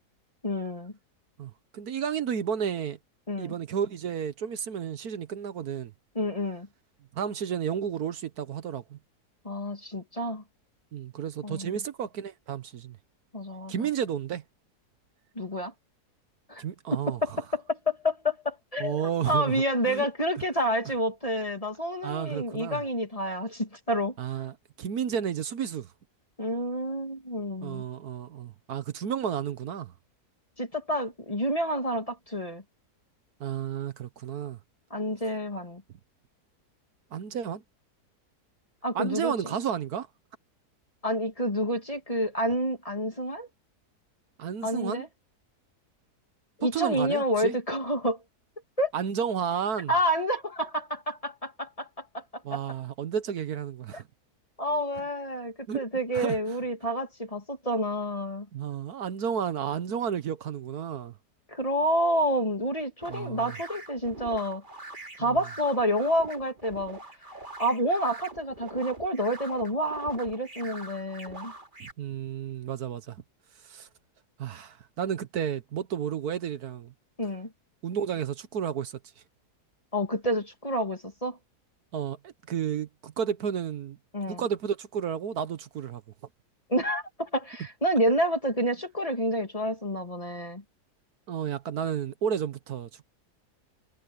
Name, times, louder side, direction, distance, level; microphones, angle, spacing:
voice 1, 0.4-0.9 3.3-3.5 6.1-6.7 9.4-10.4 11.4-11.8 13.3-13.9 15.4-15.7 16.5-16.6 17.1-24.1 26.4-27.8 30.6-32.6 34.9-35.8 38.8-39.3 41.0-43.5 44.6-45.1 46.6-48.2 48.8-48.9 49.9-52.2 52.5-52.6 54.6-58.5 61.5-64.6 65.2-67.0 67.6-71.5 77.2-77.5 79.9-81.4 84.1-84.4 86.7-90.6, equal, 20° left, 2.6 m, -29 dB
voice 2, 1.4-3.0 3.4-5.9 7.1-9.0 10.9-13.0 13.7-14.4 16.6-17.2 18.8-20.1 22.0-22.8 24.2-25.9 27.6-29.9 33.4-34.6 37.1-37.6 38.9-40.1 44.4-45.0 46.7-47.6 48.9-49.9 52.4-54.0 55.7-55.8 56.1-56.4 58.5-61.1 63.1-63.6 65.2-65.4 71.8-73.2 73.6-73.9 74.4-76.9 77.8-79.0 81.9-84.0 84.3-86.0 91.3-93.0, right 8 dB, 70° right, 1.5 m, -32 dB
sound 1, 63.0-71.9, right 2 dB, 30° right, 2.7 m, -44 dB
omnidirectional pair, 1.7 m